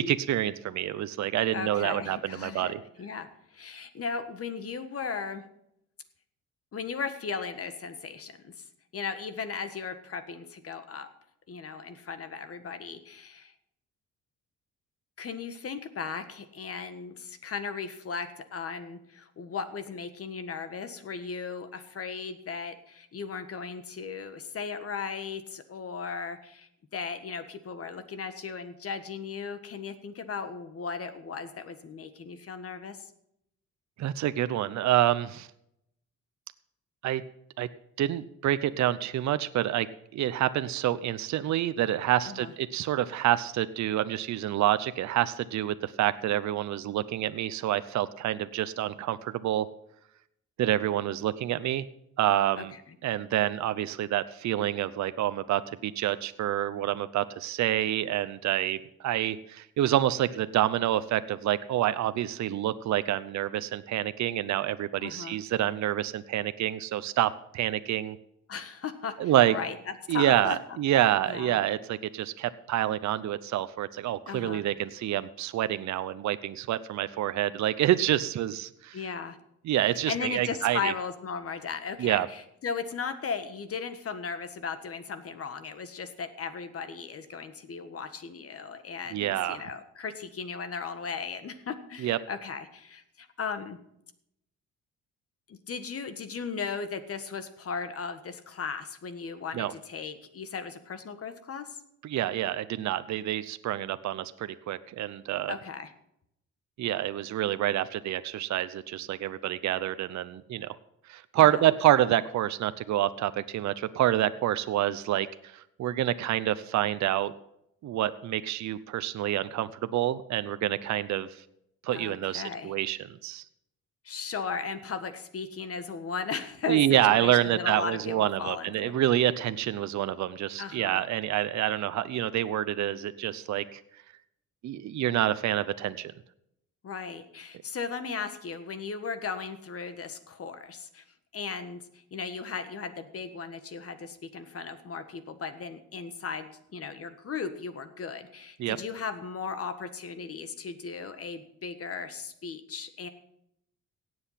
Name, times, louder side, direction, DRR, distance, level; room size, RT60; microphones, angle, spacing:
voice 1, 0.0-2.8 34.0-35.5 37.0-37.2 37.6-37.7 38.0-39.9 40.1-49.7 50.6-51.8 52.2-52.7 53.0-68.2 69.2-69.5 70.1-79.0 79.6-80.9 82.0-82.3 89.1-89.6 92.0-92.2 99.5-99.7 102.0-105.5 106.8-110.7 111.1-117.3 117.8-121.3 121.8-123.4 126.7-133.8 134.6-136.1 148.6-148.8, right 13 dB, 65° right, 13 dB, 0.7 m, -27 dB
voice 2, 1.5-2.7 3.0-5.4 6.7-8.5 8.9-11.1 11.5-13.5 15.2-33.1 42.2-42.5 52.6-52.7 65.0-65.4 68.5-69.8 70.1-70.6 71.3-71.6 74.3-74.6 78.9-79.4 79.8-93.8 95.5-101.8 105.5-105.9 111.4-111.7 121.9-122.7 124.0-128.9 130.6-131.0 136.8-141.0 141.3-153.1, left 5 dB, 50° left, 10 dB, 1.5 m, -36 dB
17.0 x 8.0 x 5.7 m, 0.76 s
cardioid pair, 90°, 30 cm